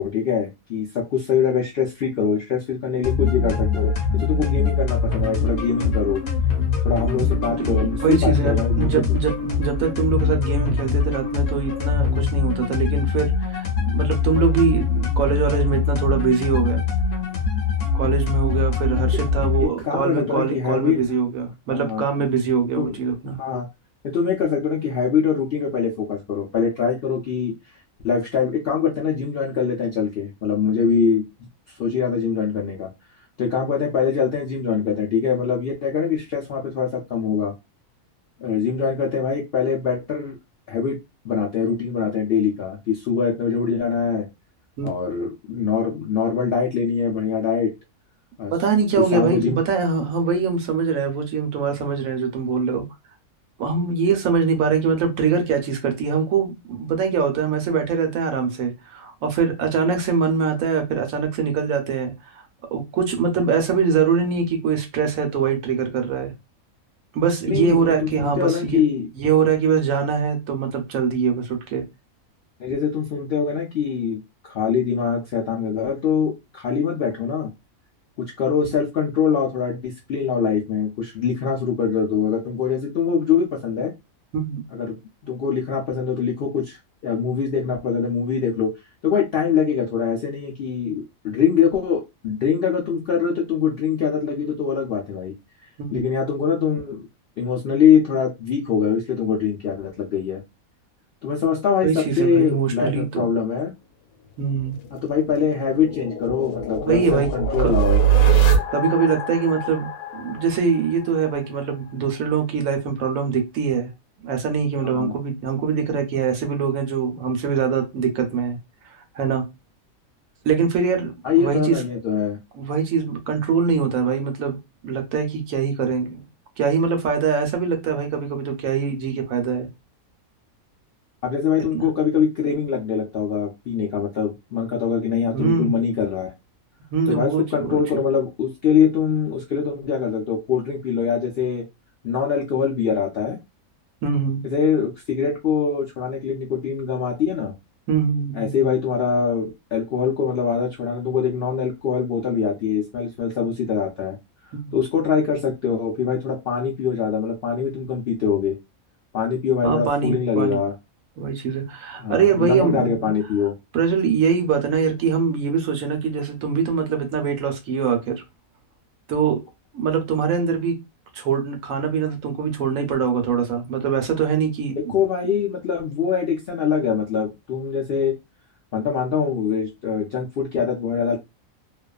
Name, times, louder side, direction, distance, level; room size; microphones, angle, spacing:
voice 1, 0.0-6.2 6.8-9.0 19.3-21.0 21.7-22.3 22.8-22.9 23.2-23.7 24.0-27.5 28.0-31.2 31.8-32.9 33.4-37.5 38.4-40.4 40.7-41.0 41.2-44.3 44.8-47.7 48.4-48.5 49.0-49.6 67.4-69.1 72.6-77.5 78.4-83.9 84.7-86.8 87.0-88.7 89.0-95.3 95.9-97.1 97.4-100.4 101.2-103.7 104.9-108.0 114.9-115.2 121.2-122.4 131.2-136.3 137.1-141.6 142.0-143.4 144.5-147.5 148.3-154.1 154.7-158.5 159.1-160.7 162.0-163.5 174.9-178.1 178.7-181.2, left 7 dB, 70° left, 0.5 m, -23 dB
sound 1, 3.0-19.7, left 5 dB, 55° left, 0.8 m, -22 dB
voice 2, 7.2-16.8 17.9-23.4 44.8-44.9 48.5-52.8 53.6-62.4 62.7-66.3 67.1-68.8 69.2-71.8 84.3-84.6 95.8-96.1 101.8-103.3 104.4-104.8 106.7-107.3 107.6-107.7 108.7-109.9 110.1-113.9 114.2-118.6 119.1-119.5 120.4-121.8 122.6-124.6 124.8-126.2 126.6-129.7 131.7-131.9 135.3-135.7 136.9-137.8 144.0-144.4 147.9-148.5 154.5-154.7 159.6-160.6 161.2-163.1 163.7-168.2 169.1-169.4 169.7-170.8 171.1-175.0, right 6 dB, 75° right, 1.0 m, -23 dB
sound 2, 104.6-111.4, right 7 dB, 85° left, 1.1 m, -22 dB
2.5 x 2.3 x 2.3 m
omnidirectional pair, 1.5 m